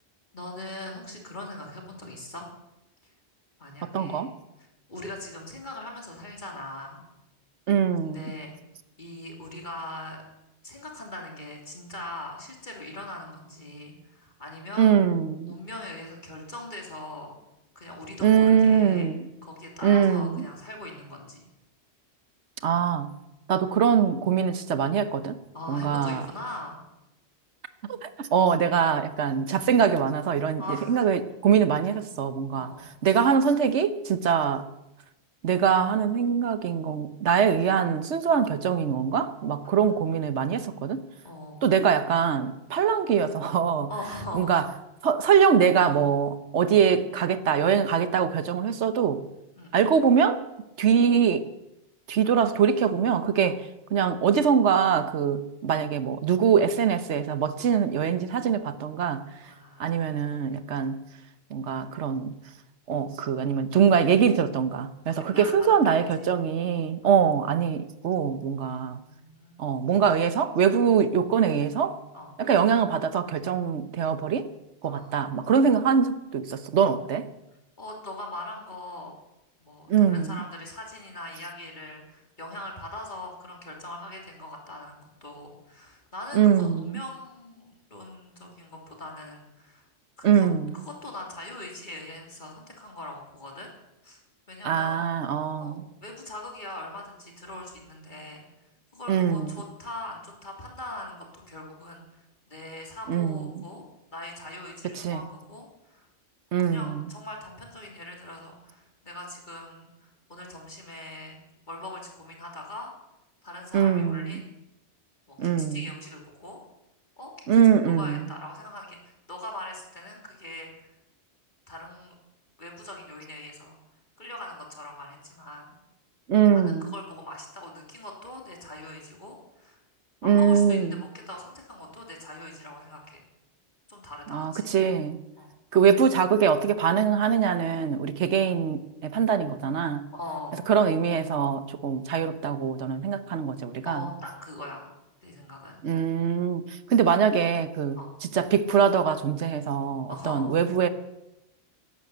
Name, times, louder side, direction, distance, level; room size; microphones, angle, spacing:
voice 1, 0.3-2.5 3.6-4.3 4.6-7.0 8.0-8.5 9.0-10.2 10.6-15.0 15.5-17.3 17.7-19.1 19.4-21.4 25.5-26.8 30.6-31.1 32.5-32.9 39.6-39.9 41.2-41.7 43.9-44.5 49.5-49.8 53.5-53.6 59.4-60.2 65.3-65.5 65.8-66.1 67.0-67.2 68.6-69.7 72.1-72.3 74.8-75.3 77.8-79.1 79.6-89.8 90.2-90.5 90.7-93.7 94.0-94.2 94.5-95.0 95.6-98.4 98.9-102.2 102.5-103.8 104.1-106.1 106.6-111.4 111.7-112.9 113.4-114.5 115.3-116.6 117.2-117.6 117.9-120.9 121.7-122.1 122.6-123.8 124.2-125.8 126.5-129.8 130.2-133.2 133.9-134.7 135.4-135.5 138.4-138.5 140.1-140.7 143.8-144.9 145.2-145.8 148.0-148.1 150.1-150.5, left 1 dB, 45° left, 3.2 m, -41 dB
voice 2, 3.8-4.3 7.7-8.3 14.8-15.6 18.2-19.3 19.8-20.5 22.6-23.1 23.5-25.4 25.7-26.2 27.9-32.7 33.0-34.7 35.4-41.1 41.6-43.9 44.3-44.6 45.0-49.2 49.7-50.4 50.8-51.5 52.1-59.2 59.8-61.0 61.5-62.3 62.9-69.0 69.6-72.0 72.4-74.5 74.8-77.3 79.9-80.4 86.3-87.0 90.2-90.7 94.6-95.8 99.1-99.5 103.1-103.7 105.0-105.3 106.5-107.0 113.7-114.3 115.4-115.8 117.5-118.2 126.3-126.9 130.2-130.9 134.3-135.2 135.7-140.1 140.7-144.1 145.8-148.0 148.3-150.9, right 7 dB, 80° right, 1.2 m, -23 dB
12.5 x 11.0 x 8.0 m
omnidirectional pair, 1.2 m